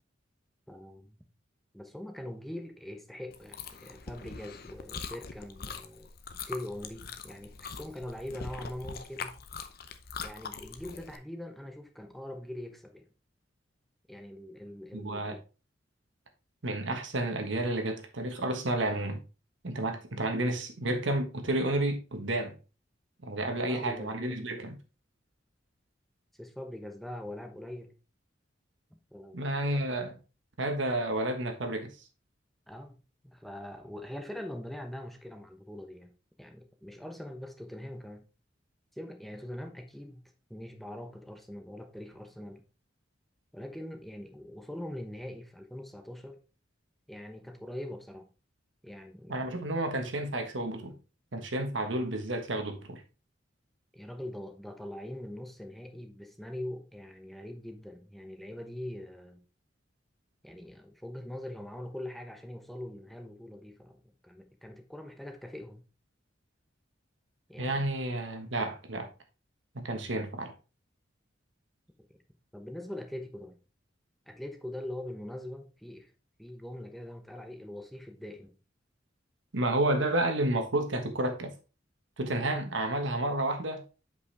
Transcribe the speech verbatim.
آه، بس هما كانوا جيل يستحقوا يعني فابريجاز وبيركامب وتيري اونري، يعني تحسهم كانوا لعيبة نوعا ما ممكن. يعني الجيل ده تحديدا انا اشوف كان اقرب جيل يكسب يعني. يعني ال ال ال ومن أحسن الأجيال اللي جت في تاريخ أرسنال عموما. أنت معاك أنت معاك دينيس بيركامب وتيري أونري قدام، يعني ده قبل أي اه حاجة معاك دينيس بيركامب. سيس فابريجاز ده هو لاعب قليل. اه ما هي هذا ولدنا فابريجاس. آه. ف وهي الفرقة اللندنية عندها مشكلة مع البطولة دي يعني يعني مش ارسنال بس، توتنهام كمان. سيبك- يعني توتنهام اكيد مش بعراقة ارسنال ولا بتاريخ ارسنال، ولكن يعني وصولهم للنهائي في ألفين وتسعتاشر يعني كانت قريبة بصراحة أنا يعني. بشوف إن هو ما كانش ينفع يكسبوا البطولة، ما كانش ينفع دول بالذات ياخدوا البطولة. يا راجل ده ده طالعين من نص نهائي بسيناريو يعني غريب جدا، يعني اللعيبة دي آه، يعني في وجهة نظري هم عملوا كل حاجة عشان يوصلوا لنهاية البطولة دي، فكانت كانت الكرة محتاجة تكافئهم يعني. يعني آه، لا لا، ما كانش ينفع. طب بالنسبة لأتلتيكو طيب، أتلتيكو ده اللي هو بالمناسبة في في جملة كده زي ما اتقال عليه الوصيف الدائم. ما هو ده بقى اللي المفروض كانت الكرة تكافئ. توتنهام عملها مرة واحدة،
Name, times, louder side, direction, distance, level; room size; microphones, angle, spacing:
voice 1, 0.7-1.3 1.7-6.1 6.5-9.4 10.2-13.1 14.1-15.4 23.5-24.4 26.4-27.9 29.1-29.6 32.7-33.0 33.2-36.1 36.4-38.2 38.9-42.6 43.5-46.4 47.1-48.3 48.8-49.7 53.9-59.4 60.4-65.8 67.5-67.9 72.5-73.6 74.3-76.1 76.4-78.5, left 1 dB, ahead, 0.9 m, -42 dB
Chewing mastication, 3.3-11.2, left 5 dB, 55° left, 0.7 m, -42 dB
voice 2, 14.9-15.3 16.6-19.2 19.6-22.5 23.2-24.8 29.3-30.2 30.6-31.9 49.3-50.9 51.3-53.0 67.6-69.1 69.7-70.5 79.5-81.5 82.2-83.8, right 1 dB, 85° right, 1.4 m, -31 dB
7.7 x 5.4 x 3.3 m
head